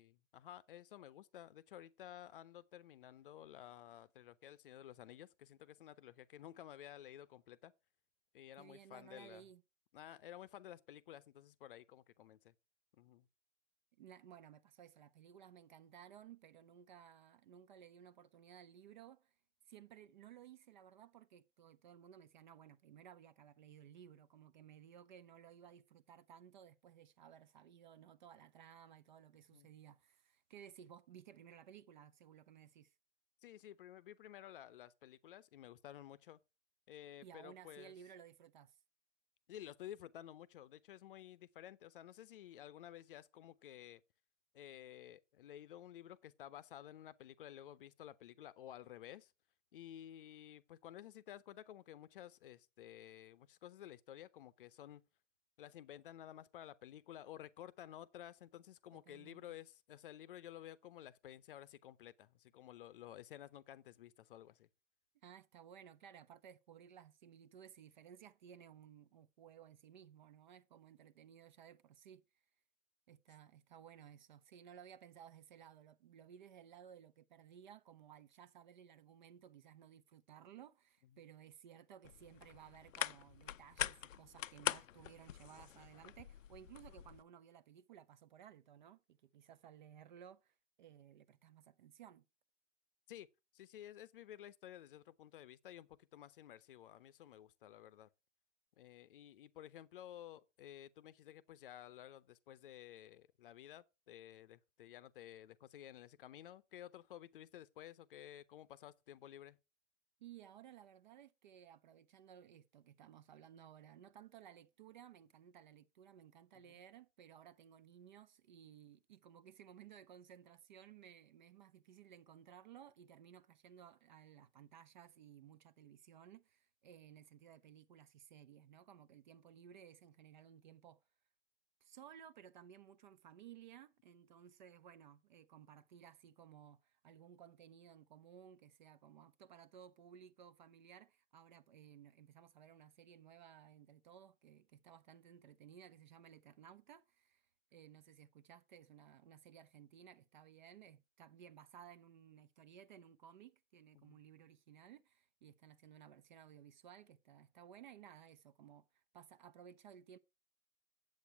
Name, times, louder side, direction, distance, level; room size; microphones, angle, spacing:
voice 1, 0.0-7.7 8.3-9.4 9.9-12.5 12.9-13.3 29.5-29.7 33.4-36.4 36.9-37.9 39.5-44.0 44.5-49.3 49.7-55.0 55.6-64.7 93.1-93.3 93.5-98.1 98.8-109.6 116.5-116.7 154.0-154.2, left 11 dB, 45° left, 0.7 m, -54 dB
voice 2, 8.6-9.6 14.0-19.3 19.7-32.9 37.2-38.8 58.9-59.4 65.2-72.2 73.1-92.3 110.2-131.0 131.8-147.4 147.7-160.2, right 9 dB, 40° right, 0.5 m, -58 dB
sound 1, 82.0-87.2, left 11 dB, 90° left, 0.5 m, -44 dB
8.5 x 8.0 x 4.6 m
hypercardioid pair, 135°, 38 cm